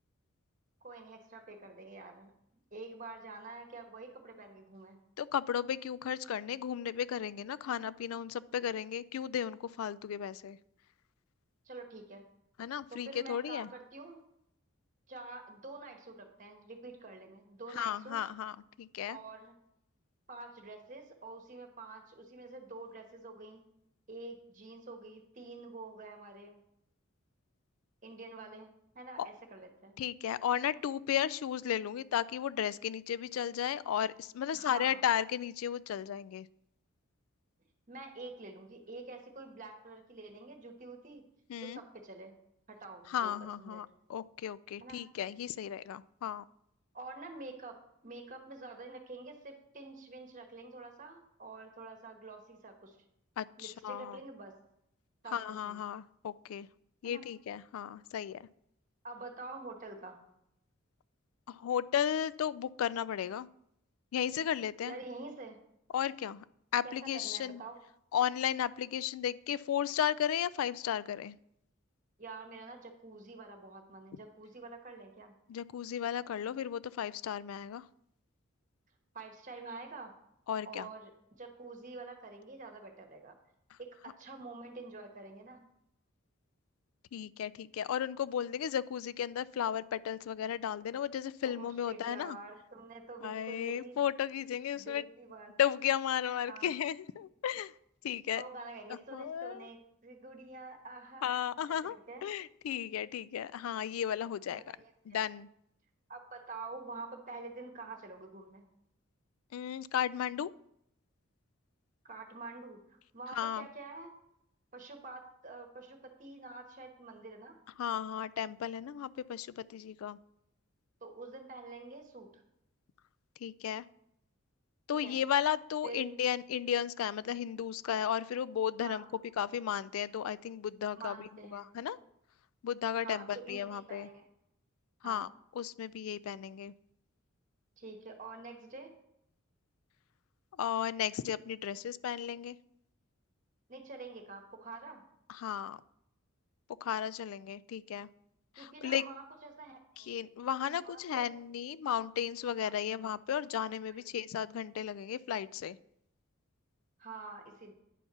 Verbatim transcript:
कोई नहीं, एक्स्ट्रा पे कर देंगे यार। एक बार जाना है, क्या वही कपड़े पहन के घूमे? तो कपड़ों पे क्यों खर्च करने, घूमने पे करेंगे ना, खाना पीना उन सब पे करेंगे, क्यों दे उनको फालतू के पैसे। चलो ठीक है। है ना, तो फ्री फिर के मैं एक थोड़ी है। काम करती हूँ, चार दो नाइट सूट रखते हैं, रिपीट कर लेंगे, दो नाइट हाँ हाँ सूट हाँ ठीक है। और पांच ड्रेसेस, और उसी में पांच, उसी में से दो ड्रेसेस हो गई, एक जीन्स हो गई, तीन वो हो गए हमारे इंडियन वाले, है ना? औ- ऐसे कर लेते हैं। ठीक है, और ना टू पेयर शूज ले लूंगी ताकि वो ड्रेस के नीचे भी चल जाए और इस- मतलब सारे हाँ, अटायर के नीचे वो चल जाएंगे। मैं एक ले लूंगी, एक ऐसी कोई ब्लैक कलर की ले लेंगे जूती वूती, जो हम्म। सब पे चले। हटाओ हाँ दो का हाँ हाँ। झंझट। ओके ओके है ना? ठीक है, ये सही रहेगा हाँ। और ना मेकअप, मेकअप में ज्यादा नहीं रखेंगे, सिर्फ टिंच विंच रख लेंगे थोड़ा सा, और थोड़ा सा ग्लॉसी सा कुछ अच्छा। लिपस्टिक रख लेंगे बस, हाँ ज्यादा कुछ हाँ नहीं। हाँ ओके। है ये ना? ठीक है, हाँ सही है। अब बताओ होटल का। होटल तो बुक करना पड़ेगा, यहीं से कर लेते यार हैं। यहीं से? और क्या, कैसा करना है एप्लीकेशन, बताओ? ऑनलाइन एप्लीकेशन देख के फोर स्टार करें या फाइव स्टार करें। यार मेरा ना जकूजी वाला बहुत मन है, जकूजी वाला कर लें क्या? जकूजी वाला कर लो फिर, वो तो फाइव स्टार में आएगा। फाइव स्टार में आएगा। और क्या। और जकूजी वाला करेंगे, ज्यादा बेटर रहेगा। एक हाँ, अच्छा मोमेंट एंजॉय करेंगे ना। ठीक है ठीक है, और उनको बोल देंगे जकूजी के अंदर फ्लावर पेटल्स वगैरह डाल देना, वो जैसे ओ फिल्मों में होता शिट है ना। यार, तुमने तो बिल्कुल हाय, मेरी फोटो खींचेंगे उसमें, दिल की बात। डुबकियां मार मार के। हाँ, ठीक है। और वो गाना गाएंगे, सोने सोने की गुड़िया, आहा, हाँ ऐसे करके। ठीक है ठीक है, हाँ ये वाला हो है ना, जाएगा। ये हो डन। जाएगा। अब बताओ वहां पर पहले दिन कहाँ चलोगे घूमने? काठमांडू। काठमांडू? वहां पर क्या हाँ क्या है? पशुपात अ, पशुपति नाथ शायद मंदिर है ना? हाँ हाँ, टेम्पल है ना वहाँ पे पशुपति जी का। तो उस दिन पहन लेंगे सूट। ठीक है, तो ठीक है। ये वाला तो फिर इंडियन इंडियंस का है, मतलब हिंदूज का है, और फिर वो बौद्ध धर्म को हाँ, भी काफी मानते हैं, तो आई थिंक बुद्धा का भी मानते होगा, हैं। है ना। बुद्धा का हाँ, टेम्पल तो भी है वहां इनके पे। पहनेंगे। हाँ, हाँ उसमें भी यही पहनेंगे। ठीक है। और नेक्स्ट डे? और नेक्स्ट डे अपनी ड्रेसेस पहन लेंगे। नहीं, चलेंगे कहाँ, पोखरा? हाँ, बुखारा चलेंगे ठीक है। क्योंकि ना वहाँ कुछ ऐसा है नहीं, लेकिन वहां ना वहाँ कुछ है सिर्फ। नहीं, माउंटेन्स वगैरह ही है हाँ, वहां पे, और जाने में भी छह सात घंटे लगेंगे फ्लाइट से। हाँ इसीलिए।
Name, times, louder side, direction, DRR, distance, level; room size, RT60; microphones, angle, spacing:
voice 1, 0.8-2.3 2.7-5.0 11.6-12.3 12.9-14.2 15.1-18.2 19.1-19.5 20.3-23.6 24.1-26.6 28.0-28.7 28.9-30.0 34.5-35.0 37.9-41.2 41.6-42.3 42.7-43.8 44.8-45.0 46.9-53.0 53.6-54.5 55.2-55.8 57.0-57.2 59.0-60.2 64.8-65.6 66.8-67.8 72.2-75.4 79.1-80.1 80.6-81.1 81.4-83.4 83.8-85.6 91.4-94.0 94.7-95.5 96.5-96.7 98.3-101.2 101.8-102.2 104.5-105.2 106.1-108.7 112.0-114.1 114.7-117.5 121.0-122.4 125.0-125.2 125.8-126.1 128.8-129.1 130.9-131.6 133.0-134.2 135.0-135.3 137.8-138.9 143.7-145.0 148.6-150.1 150.8-151.2 152.6-152.8 153.9-154.1 157.0-157.7, right 3 dB, 40° right, 4 dB, 1.3 m, -47 dB
voice 2, 5.2-10.6 12.6-13.7 17.8-19.2 29.2-29.3 30.0-36.5 41.5-41.8 43.1-46.4 53.4-54.2 55.3-56.7 57.0-58.5 61.5-63.5 64.1-64.9 65.9-66.4 66.7-67.6 68.1-71.4 75.5-77.8 80.5-80.9 87.1-92.4 93.2-95.0 95.6-97.7 98.0-98.4 98.9-99.7 101.2-104.6 105.1-105.5 109.5-110.5 113.4-113.7 117.8-120.2 123.4-123.8 124.9-132.0 132.6-134.1 135.0-135.3 135.6-136.7 140.6-142.6 145.3-145.8 146.8-148.1 148.6-149.0 150.0-155.8, left 9 dB, 85° left, 18 dB, 0.3 m, -34 dB
9.9 x 4.5 x 5.5 m, 0.77 s
head